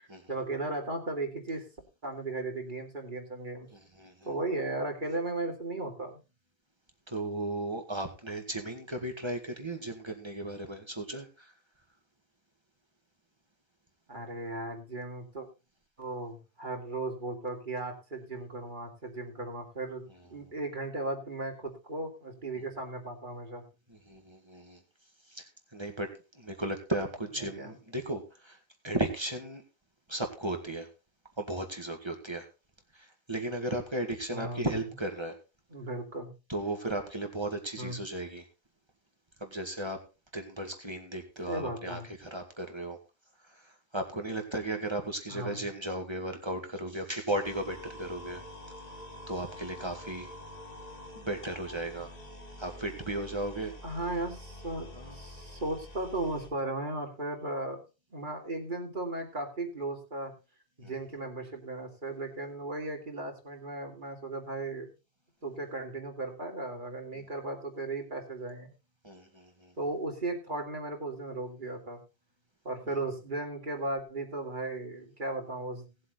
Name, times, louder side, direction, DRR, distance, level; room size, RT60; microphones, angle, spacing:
voice 1, 0.0-1.6 2.0-3.7 4.2-6.1 14.1-15.5 16.0-20.0 20.3-23.6 27.6-27.7 34.3-34.8 35.7-36.3 37.8-38.0 41.5-42.1 45.3-45.6 53.8-57.8 58.1-60.3 60.8-64.9 65.4-68.7 69.8-72.0 72.6-75.9, right 2 dB, 50° right, 1 dB, 3.1 m, -36 dB
voice 2, 3.7-4.3 7.1-11.5 23.9-24.8 25.3-25.4 25.7-26.1 26.3-28.6 28.8-29.6 30.1-30.9 31.4-32.5 32.9-35.4 36.5-38.5 39.4-40.0 40.3-43.0 43.5-48.4 49.3-50.3 51.1-52.1 52.6-53.7 54.9-55.2 60.8-60.9 67.2-67.3 69.0-69.7, right 1 dB, 25° right, 4 dB, 2.1 m, -35 dB
sound 1, 47.4-56.5, left 1 dB, 35° left, 3.0 m, -46 dB
18.0 x 7.6 x 4.0 m, 0.30 s
omnidirectional pair, 1.1 m